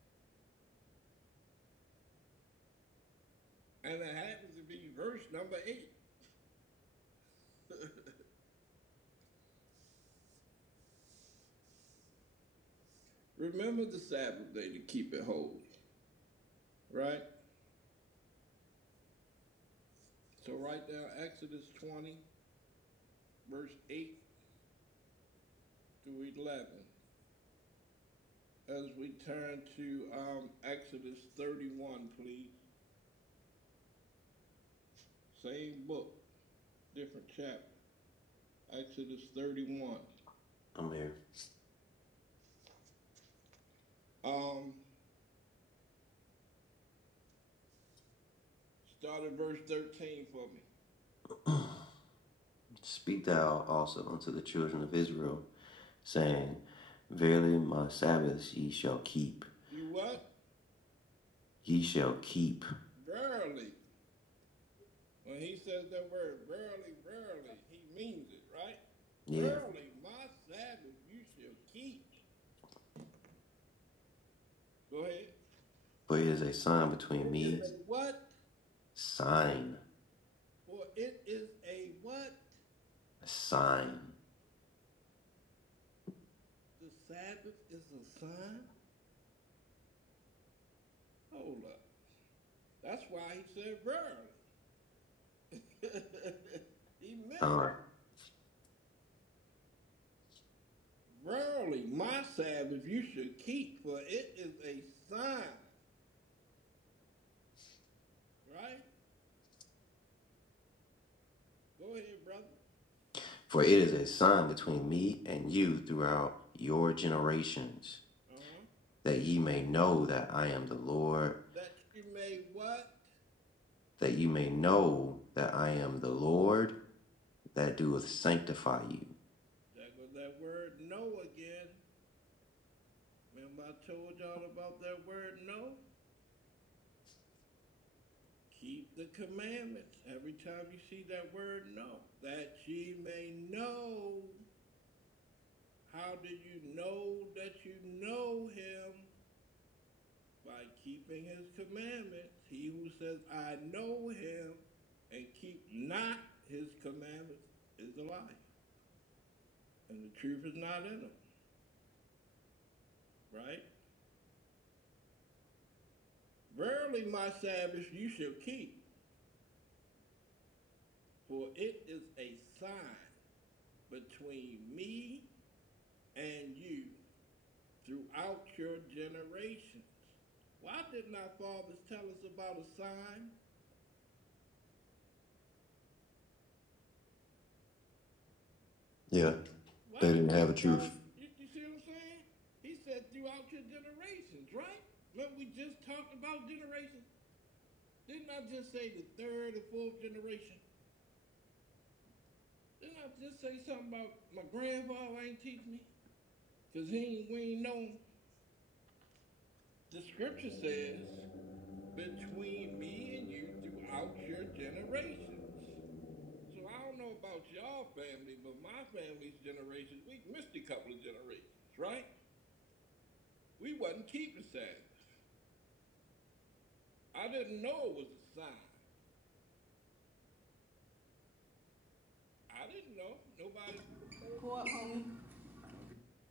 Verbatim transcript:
And it happens to be verse number eight. Remember the Sabbath day to keep it holy, right? So write down Exodus twenty, verse eight through eleven. As we turn to um, Exodus thirty-one, please. Same book, different chapter. Exodus thirty-one. I'm here. Um, start at verse thirteen for me. Speak thou also unto the children of Israel, saying, verily my Sabbaths ye shall keep. You what? Ye shall keep. Verily. When he says that word, verily, verily, he means it, right? Yeah. Verily, my Sabbath you shall keep. Go ahead. For it is a sign between me. It is a what? Sign. For it is a what? A sign. The Sabbath is a sign? Hold up. That's why he said verily. He meant uh. it. Verily, my Sabbath you should keep, for it is a sign. Right? Go ahead, brother. For it is a sign between me and you throughout your generations, uh-huh. that ye may know that I am the Lord. That you may what? That you may know that I am the Lord that doeth sanctify you. That was that word know again. Remember I told y'all about that word know? Keep the commandments every time you see that word know. That ye may know. How do you know that you know him? By keeping his commandments. He who says, I know him, and keep not his commandments is a liar. And the truth is not in him. Right? Verily my Sabbath you shall keep, for it is a sign between me and you throughout your generations. Why didn't our fathers tell us about a sign? Yeah, Why they didn't have a truth. You, you see what I'm saying? He said throughout your generations, right? Remember we just talked about generations? Didn't I just say the third or fourth generation? Didn't I just say something about my grandfather ain't teach me? Because he ain't, we ain't know him. The scripture says, between me and you throughout your generations. So I don't know about y'all family, but my family's generations, we missed a couple of generations, right? We wasn't keeping Sabbath. I didn't know it was a sign. I didn't know. Nobody. What, homie?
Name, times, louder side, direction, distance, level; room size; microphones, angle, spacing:
voice 1, 3.8-5.9 6.2-6.3 7.7-7.9 9.8-9.9 11.1-11.4 11.7-11.9 13.4-15.8 16.9-17.2 20.4-22.2 23.5-24.1 26.0-26.9 28.7-32.5 35.0-35.1 35.3-36.1 36.9-37.6 38.7-40.1 42.6-42.8 43.2-43.3 44.2-44.8 49.0-50.6 59.7-60.2 63.0-63.7 65.2-68.8 69.3-72.0 73.0-73.4 74.9-75.6 77.2-78.4 80.7-82.6 86.8-88.7 91.3-91.8 92.8-94.3 95.5-96.6 97.0-97.4 101.1-105.7 108.5-108.8 111.8-112.5 118.3-118.7 121.5-123.2 129.7-131.8 133.3-135.8 138.5-144.5 145.9-149.1 150.4-154.6 155.1-157.4 157.8-158.4 159.9-161.1 163.3-163.6 166.5-168.7 171.3-173.1 173.9-175.2 176.2-177.0 177.8-179.8 180.6-183.3 189.9-190.1 190.4-190.9 191.2-192.2 192.6-194.8 195.1-197.0 198.1-200.6 202.8-205.8 206.7-208.0 209.9-211.3 211.9-215.8 216.5-221.4 221.7-222.0 223.6-225.2 227.1-228.7 232.5-233.8 234.2-234.4, right 3 dB, 40° right, 0.6 m, -45 dB
voice 2, 40.7-41.5 51.5-51.9 52.8-59.3 61.7-62.8 69.3-69.5 76.1-77.6 79.0-79.8 83.2-84.1 97.4-97.8 98.2-98.3 113.1-116.3 116.6-118.0 118.4-118.5 119.0-121.4 124.0-126.7 127.6-129.1 189.1-189.4 190.0-190.8, left 3 dB, 25° left, 0.4 m, -33 dB
sound 1, 210.0-217.6, left 2 dB, 55° left, 0.7 m, -51 dB
voice 3, 233.7-235.9, right 1 dB, 10° right, 1.2 m, -46 dB
11.5 x 10.0 x 2.4 m
head